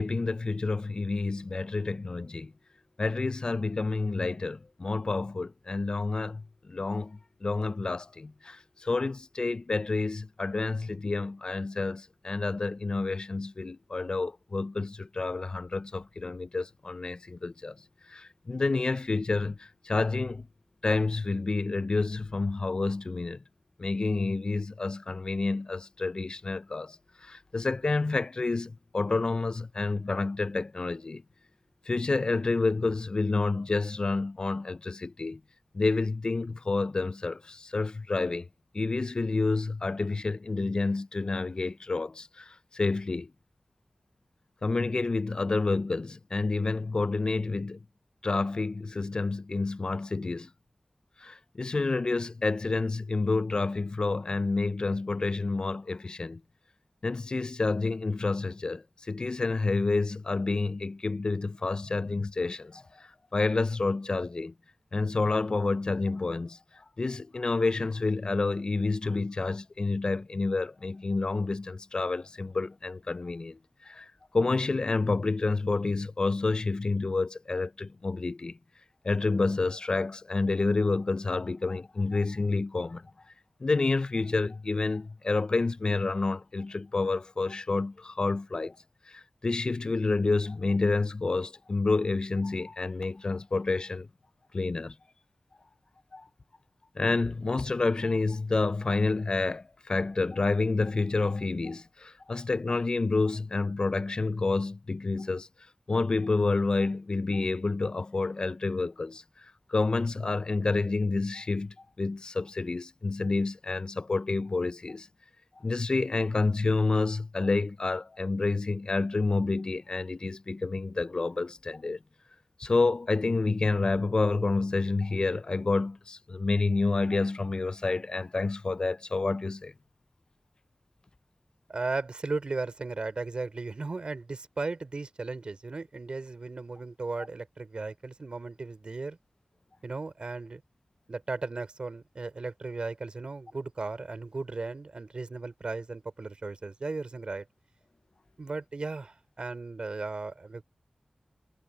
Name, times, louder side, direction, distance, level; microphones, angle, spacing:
voice 1, 0.0-2.5 3.0-6.4 6.7-17.8 18.1-20.5 20.8-23.4 23.8-31.2 31.9-35.4 35.7-38.5 38.7-43.3 44.6-47.8 48.2-50.5 51.2-56.4 57.0-64.5 64.9-66.6 67.0-74.1 74.3-78.6 79.0-83.0 83.6-88.8 89.1-94.1 94.5-95.0 96.1-96.2 97.0-105.5 105.9-115.1 115.6-122.0 122.6-129.7, left 3 dB, 45° left, 0.4 m, -29 dB
voice 2, 131.7-139.2 139.8-140.6 141.1-147.5 148.4-150.6, right 3 dB, 60° right, 4.1 m, -36 dB
wide cardioid pair, 70°, 2 cm